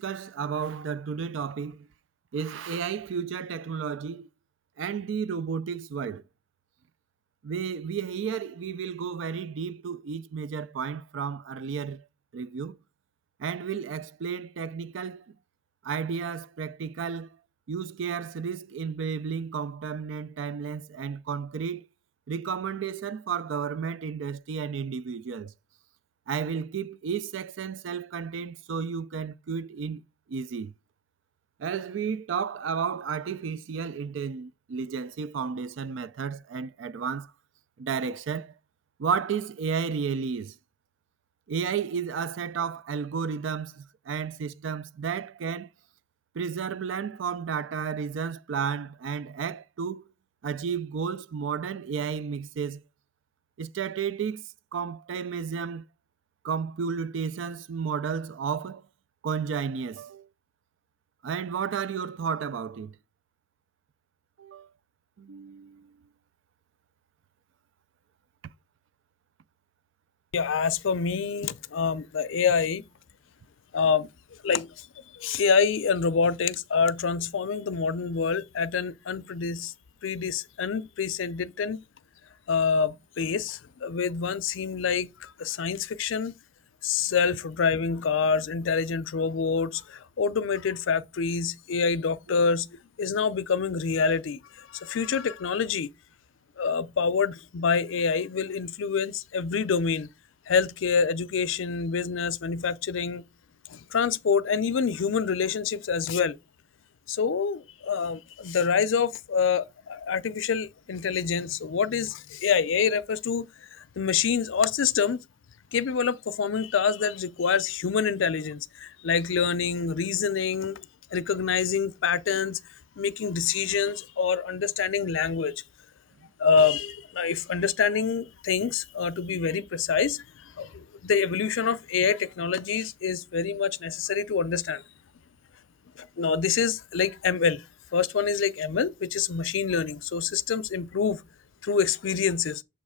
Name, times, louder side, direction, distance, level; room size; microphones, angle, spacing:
voice 1, 0.0-1.9 2.3-4.3 4.8-6.2 7.4-12.0 12.3-12.8 13.4-15.2 15.8-17.3 17.7-21.9 22.3-25.5 26.3-30.0 30.3-30.7 31.6-37.3 37.8-38.5 39.0-40.5 41.5-45.7 46.3-50.0 50.4-52.8 53.6-54.4 54.7-55.8 56.4-58.8 59.2-60.3 61.2-62.9 64.4-64.7 65.2-65.9, right 6 dB, 80° right, 0.4 m, -32 dB
voice 2, 70.3-72.8 73.7-74.1 74.4-74.9 75.1-79.7 80.0-81.8 82.5-86.3 86.8-92.7 93.0-95.9 96.6-100.1 100.5-103.2 103.7-106.4 107.1-113.5 114.0-115.2 115.7-122.6 123.0-125.5 126.4-134.8 136.0-137.6 137.9-141.2 141.6-142.6, left 6 dB, 90° left, 0.5 m, -26 dB
7.1 x 3.1 x 4.9 m
head